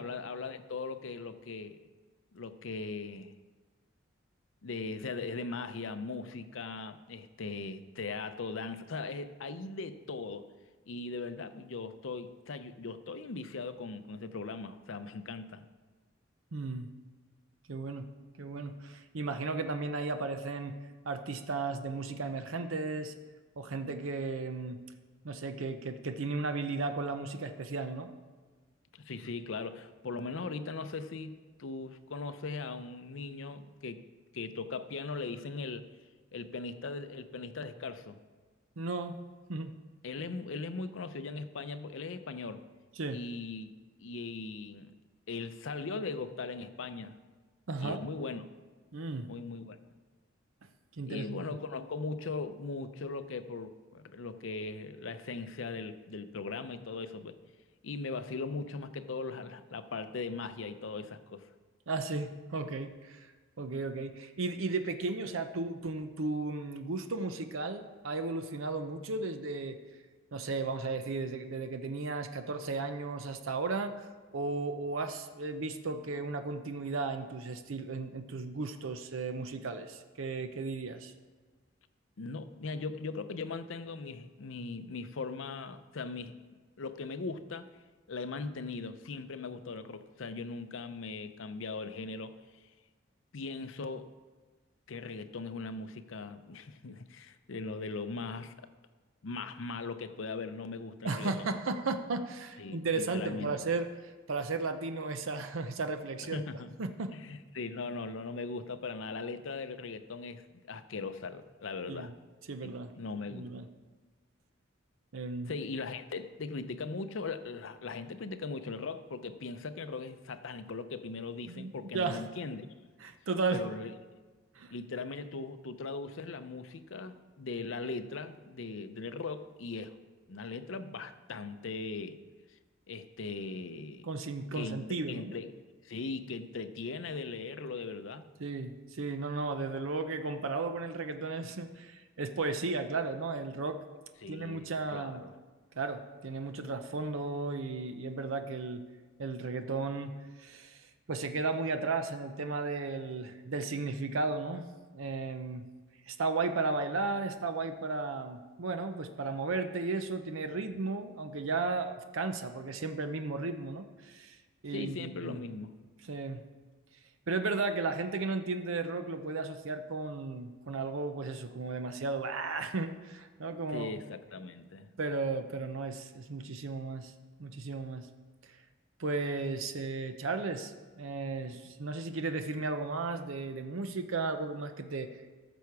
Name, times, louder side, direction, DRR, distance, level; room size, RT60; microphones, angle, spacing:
voice 1, 0.0-1.8 2.3-3.3 4.6-10.5 10.9-15.7 28.9-34.0 34.3-35.9 36.3-38.2 40.0-42.6 43.1-43.7 44.0-44.9 45.3-47.2 47.8-48.4 49.2-49.8 51.1-57.4 57.8-61.5 82.2-86.4 86.8-87.7 88.1-92.6 93.3-94.1 94.9-98.7 99.2-101.5 102.6-103.5 106.3-106.7 107.1-112.1 112.6-113.5 115.4-122.7 123.5-123.9 124.7-130.0 130.3-132.2 132.9-134.1 134.5-134.8 135.1-135.5 135.8-138.2 144.2-145.3 164.7-165.8 173.7-174.9, left 4 dB, 70° left, 11 dB, 0.6 m, -39 dB
voice 2, 16.5-16.9 17.7-18.1 18.4-20.7 21.0-23.1 23.6-24.8 25.2-28.1 38.8-39.2 39.5-39.8 43.0-43.2 47.7-48.0 48.9-49.3 51.0-51.5 61.9-63.3 63.6-69.8 70.3-73.9 74.3-81.1 101.0-106.4 106.8-107.2 111.9-112.1 112.5-112.9 113.3-113.7 115.1-115.5 121.5-122.2 123.0-123.7 124.6-124.7 134.0-135.3 138.4-143.8 144.3-145.2 145.8-148.9 149.2-150.1 150.4-154.7 154.9-155.7 156.1-164.4 164.6-165.4 166.0-166.4 167.3-174.0 175.0-177.1 177.4-178.1 178.5-178.6 179.0-185.5, right 3 dB, 85° right, 9 dB, 0.7 m, -35 dB
13.5 x 7.0 x 4.7 m, 1.4 s
head